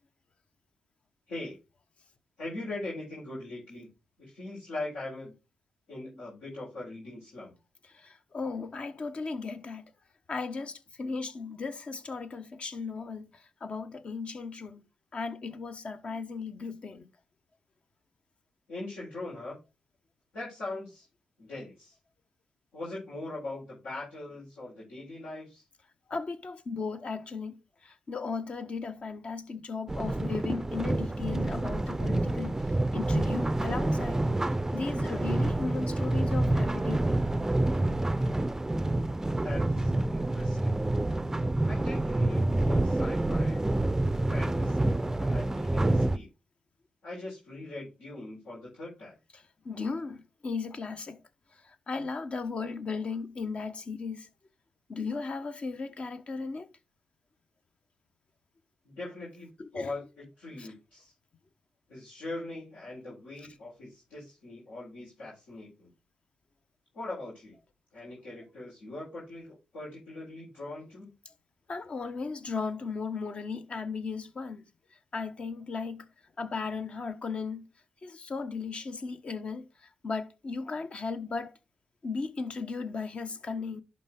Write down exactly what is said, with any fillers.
Hey, have you read anything good lately? It feels like I'm in a bit of a reading slump. Oh, I totally get that. I just finished this historical fiction novel about the ancient Rome, and it was surprisingly gripping. Ancient Rome, huh? That sounds dense. Was it more about the battles or the daily lives? A bit of both, actually. The author did a fantastic job of weaving in the details about the political intrigue alongside these really human stories of everyday life. That's interesting. I tend to lean towards sci-fi or fantasy when I need an escape. I just reread Dune for the third time. Dune is a classic. I love the world building in that series. Do you have a favorite character in it? Definitely Paul Atreides. His journey and the weight of his destiny always fascinate me. What about you? Any characters you are partic- particularly drawn to? I'm always drawn to more morally ambiguous ones. I think, like a Baron Harkonnen, he's so deliciously evil, but you can't help but be intrigued by his cunning.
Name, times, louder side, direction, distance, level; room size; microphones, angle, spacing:
voice 1, 1.3-1.6 2.4-3.9 4.2-5.3 5.9-7.5 18.7-19.6 20.3-21.1 21.4-22.0 22.7-25.6 39.4-40.8 41.7-43.9 44.3-46.3 47.0-49.2 58.8-61.1 61.9-65.9 66.9-67.6 67.9-71.1, left 2 dB, 75° left, 4.1 m, -41 dB
voice 2, 7.9-9.8 10.3-13.3 13.6-14.8 15.1-17.1 26.1-27.6 27.8-32.6 32.9-34.3 34.7-37.5 49.6-51.2 51.9-54.3 54.9-56.7 59.6-59.9 60.6-60.7 71.7-74.6 75.1-76.1 76.4-77.6 78.0-79.7 80.0-81.5 82.0-83.8, left 4 dB, 45° left, 1.0 m, -36 dB
sound 1, 29.9-46.2, right 2 dB, 15° right, 0.5 m, -28 dB
11.0 x 4.3 x 3.7 m
hypercardioid pair, 45°, 3 cm